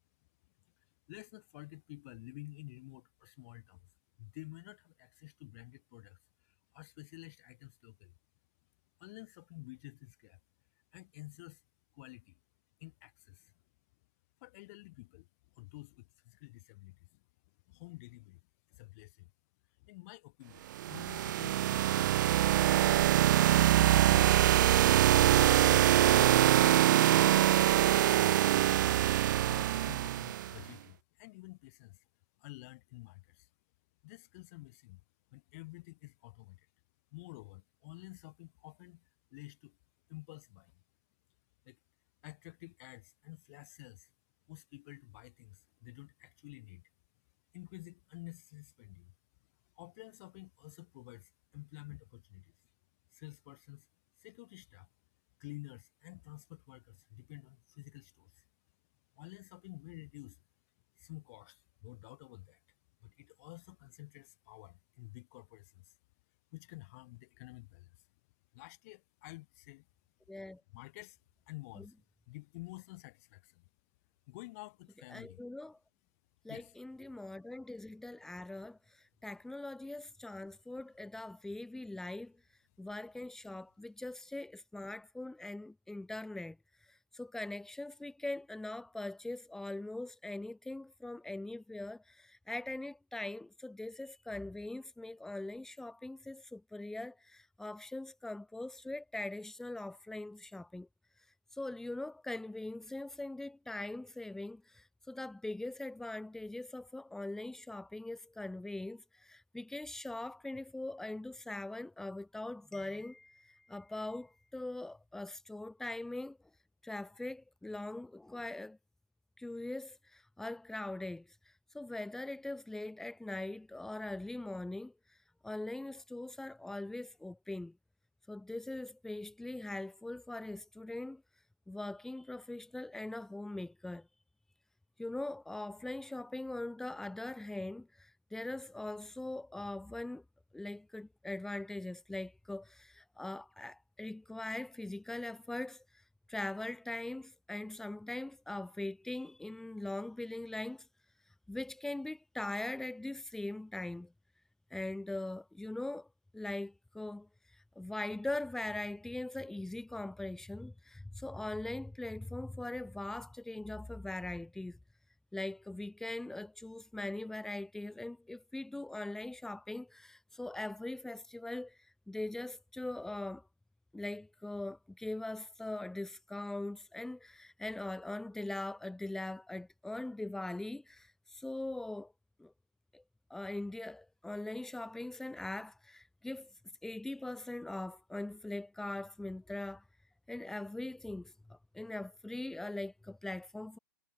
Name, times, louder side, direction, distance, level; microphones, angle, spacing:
voice 1, 0.8-3.9 4.2-8.1 9.0-10.4 10.9-11.6 11.9-12.4 12.8-13.5 14.4-17.2 17.7-19.3 19.8-22.6 23.2-24.9 25.4-27.7 28.5-32.1 32.4-33.5 34.0-35.0 35.3-36.7 37.1-39.8 40.1-40.8 41.6-41.8 42.2-44.1 44.5-46.9 47.5-49.1 49.8-52.6 53.1-53.9 54.2-54.9 55.4-58.5 59.1-60.4 60.9-62.6 63.0-66.0 66.5-68.1 68.5-69.9 70.7-71.2 71.5-72.0 72.3-73.7 74.3-75.4 76.5-76.8, left 23 dB, 45° left, 2.4 m, -51 dB
sound 1, 20.7-30.6, right 13 dB, 60° right, 0.5 m, -24 dB
voice 2, 70.3-70.6 71.8-71.9 75.1-75.8 76.4-78.8 79.2-82.3 82.8-86.6 87.1-100.9 101.5-116.4 116.8-118.8 119.4-121.3 121.7-124.9 125.4-127.8 128.3-131.2 131.7-134.1 135.0-140.2 140.5-145.8 146.3-150.9 151.5-154.1 154.7-156.1 156.3-157.3 157.7-164.8 165.3-171.8 172.1-173.5 173.9-182.1 182.4-182.5 182.9-183.0 183.3-186.5 186.8-189.8 190.3-193.8, left 2 dB, 5° left, 1.7 m, -41 dB
hypercardioid pair, 125°, 12 cm